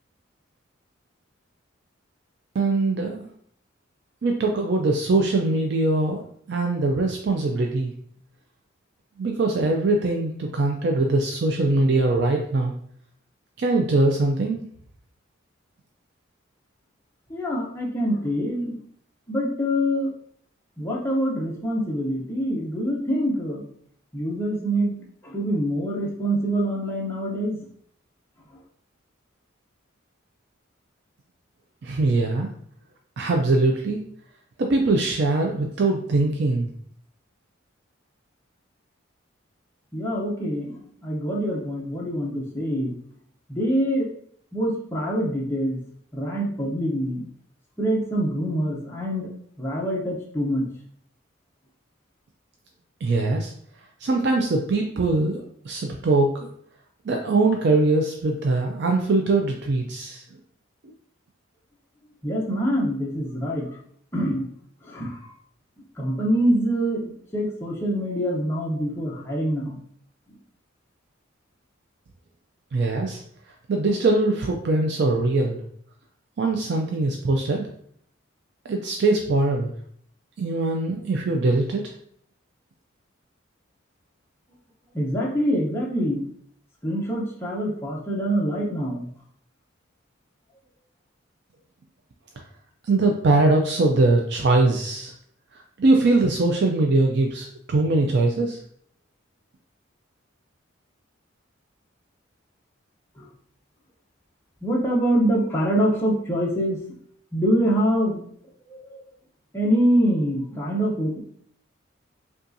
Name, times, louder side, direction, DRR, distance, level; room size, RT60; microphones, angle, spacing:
voice 1, 2.5-3.3 4.2-7.9 9.2-12.7 13.6-14.7 31.8-32.5 33.2-34.0 34.6-36.7 53.0-53.5 54.0-56.5 57.0-60.2 72.7-73.2 73.7-75.6 76.4-77.7 78.7-79.7 80.4-81.8 92.8-95.1 95.8-98.6, right 2 dB, 60° right, 2 dB, 0.4 m, -22 dB
voice 2, 17.3-18.8 19.3-20.1 20.8-23.6 24.1-25.0 25.2-27.7 39.9-42.9 43.5-44.1 44.5-45.8 46.1-47.2 47.8-49.3 49.6-50.7 62.2-63.7 64.1-64.5 64.8-65.3 66.0-69.8 70.3-70.4 84.9-86.3 86.8-89.1 103.2-103.3 104.6-106.8 107.3-108.2 108.6-109.0 109.5-111.2, equal, 10° left, -4 dB, 0.7 m, -25 dB
5.3 x 2.4 x 2.6 m, 0.63 s
head